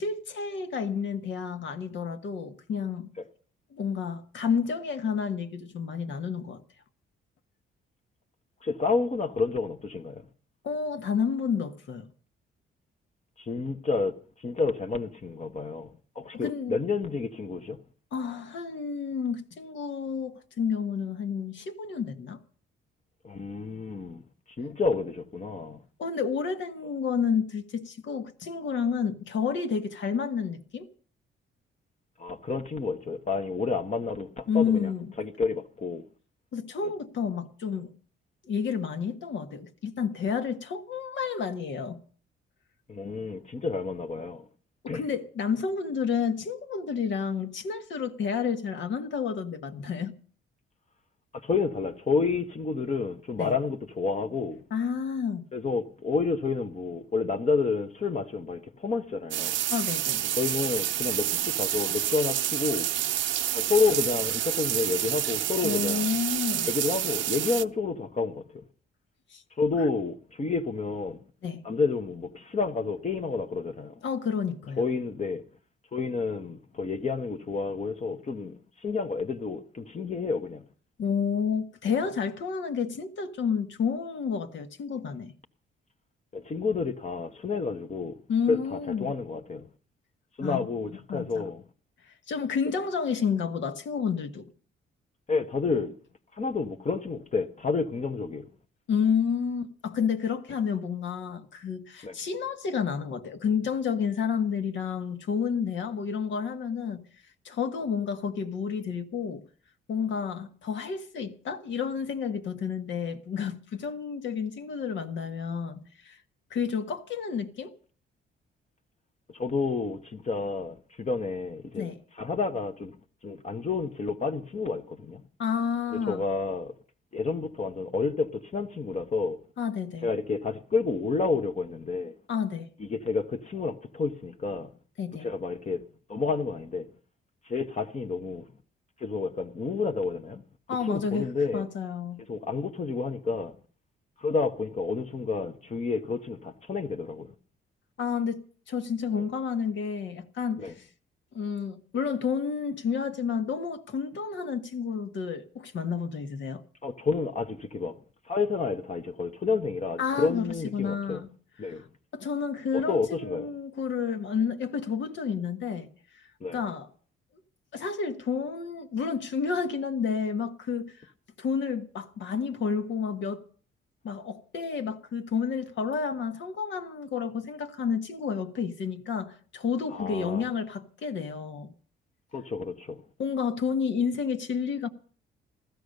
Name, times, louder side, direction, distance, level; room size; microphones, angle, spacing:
voice 1, 0.0-3.1 3.7-6.6 10.6-12.1 16.3-16.8 18.1-22.4 26.0-30.9 34.5-35.1 36.5-37.9 38.4-42.0 44.8-50.2 53.4-53.5 54.7-55.5 59.7-60.2 65.6-66.7 69.3-69.4 69.8-69.9 71.4-71.7 74.0-74.9 81.0-85.3 88.3-89.2 90.4-90.7 91.1-91.5 92.3-94.5 98.9-107.0 107.4-109.5 109.9-116.2 116.5-117.7 121.8-122.0 125.4-126.2 129.6-130.1 132.3-132.7 135.0-135.3 140.7-142.2 148.0-150.9 151.3-156.6 160.0-161.3 161.6-161.8 162.1-165.9 166.5-166.9 167.7-171.0 171.4-173.4 174.0-181.7 183.2-184.9, left 6 dB, 70° left, 1.7 m, -30 dB
voice 2, 8.6-10.2 13.5-17.8 23.2-24.2 24.6-25.8 32.2-34.9 35.2-36.0 36.8-36.9 42.9-44.5 44.9-45.0 51.3-54.6 55.5-59.6 60.4-62.9 63.5-66.1 66.6-68.6 69.6-71.2 71.6-73.9 74.8-75.4 75.9-80.6 86.3-88.2 88.5-89.7 90.4-91.6 95.3-95.9 96.4-98.5 102.0-102.1 119.3-123.0 123.2-125.2 126.1-126.7 127.1-129.4 130.0-132.1 132.8-134.7 135.2-135.8 136.1-136.9 137.5-138.5 139.0-140.4 140.8-141.6 142.3-143.6 144.2-147.3 150.6-150.7 156.8-158.0 158.3-161.2 161.6-161.8 162.7-163.5 166.4-166.6 179.9-180.4 182.3-183.0, left 4 dB, 35° left, 1.2 m, -30 dB
sound 1, 59.3-67.6, right 12 dB, 75° right, 0.7 m, -28 dB
15.5 x 13.5 x 6.6 m
cardioid pair, 90°, 20 cm